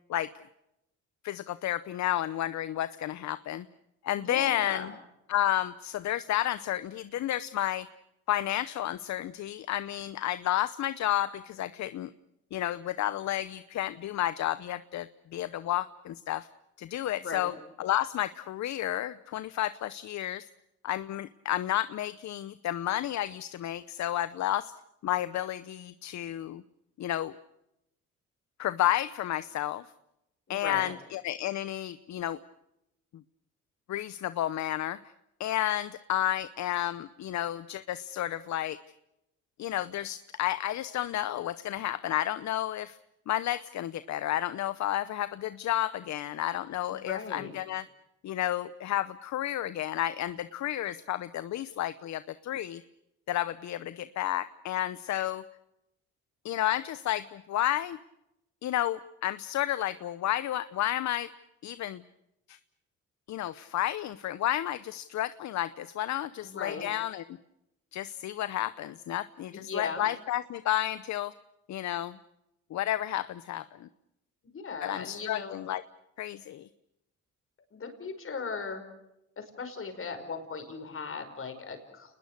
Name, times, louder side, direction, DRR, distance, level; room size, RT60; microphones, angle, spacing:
voice 1, 1.2-3.7 4.0-4.9 5.3-7.9 8.3-12.1 12.5-16.5 16.8-17.5 17.8-20.4 20.8-24.7 25.0-26.6 27.0-27.3 28.6-29.8 30.5-32.4 33.9-35.0 35.4-38.8 39.6-43.0 43.3-47.8 48.2-52.8 53.3-55.4 56.4-58.0 58.6-61.3 61.6-62.0 62.5-62.6 63.3-67.2 67.9-71.3 71.7-72.2 72.7-73.9 74.8-75.8 76.2-76.7, left 13 dB, 65° left, 14 dB, 0.8 m, -31 dB
voice 2, 4.2-4.9 17.2-17.5 30.5-30.9 46.9-47.5 66.4-66.9 69.5-70.1 74.4-75.5 77.7-78.8 79.4-82.2, left 5 dB, 45° left, 7 dB, 5.5 m, -38 dB
29.5 x 20.5 x 6.7 m, 0.86 s
cardioid pair, 90°, 30 cm